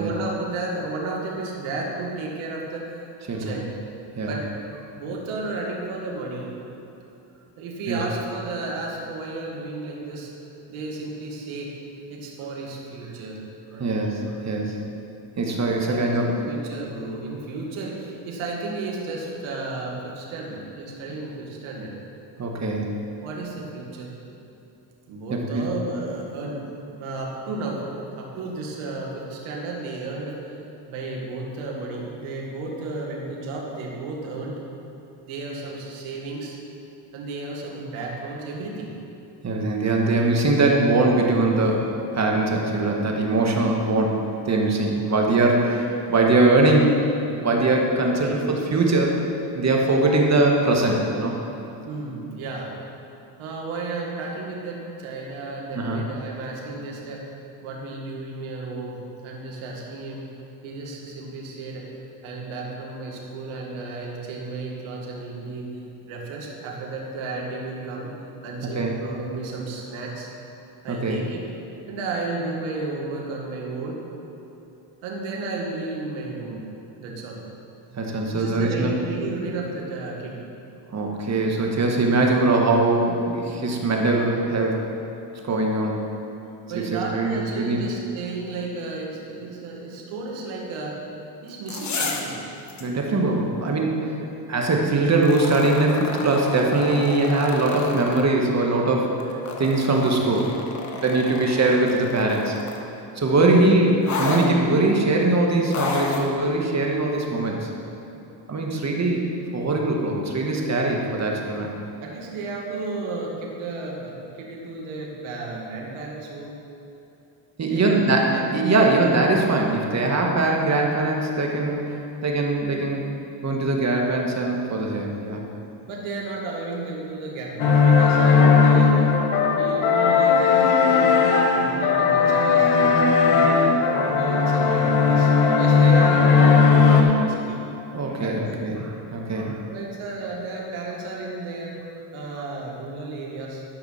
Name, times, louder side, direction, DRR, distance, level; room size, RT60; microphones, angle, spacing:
voice 1, 0.0-3.0 3.4-3.7 4.2-4.5 5.0-6.5 7.6-10.3 10.7-11.7 12.1-13.4 13.7-14.1 15.8-21.9 23.2-24.2 25.1-27.8 28.2-30.6 30.9-34.6 35.3-36.6 37.1-38.9 51.9-52.7 53.4-57.3 57.6-60.3 60.6-61.9 62.2-65.7 66.1-68.1 68.4-70.3 70.8-71.4 71.9-74.0 75.0-76.6 77.0-77.4 78.3-80.4 86.7-91.0 91.4-92.4 112.0-116.5 117.7-118.4 125.9-129.2 129.6-131.2 131.5-137.6 138.2-138.6 139.7-141.7 142.1-143.6, right 3 dB, 80° right, -2 dB, 2.0 m, -33 dB
voice 2, 13.8-14.8 15.4-16.3 22.4-23.0 25.3-25.7 39.4-41.9 42.2-47.0 47.4-49.2 49.6-51.4 55.8-56.0 68.8-68.9 70.9-71.2 77.9-78.9 80.9-84.8 85.4-86.0 86.8-87.8 92.8-94.1 94.5-99.1 99.6-100.5 100.9-102.6 103.2-107.7 108.5-111.7 117.6-122.0 122.2-123.0 123.4-125.5 137.9-139.6, right 2 dB, 35° right, 0 dB, 1.7 m, -21 dB
sound 1, 91.5-92.3 92.7-92.8 95.1-98.2 99.2-102.9 104.0-104.5 105.7-106.3 107.2-107.3, left 4 dB, 35° left, 1.4 m, -31 dB
sound 2, 127.6-137.0, left 5 dB, 85° left, 1.4 m, -17 dB
12.0 x 6.0 x 5.7 m, 3.0 s
cardioid pair, 95°, 48 cm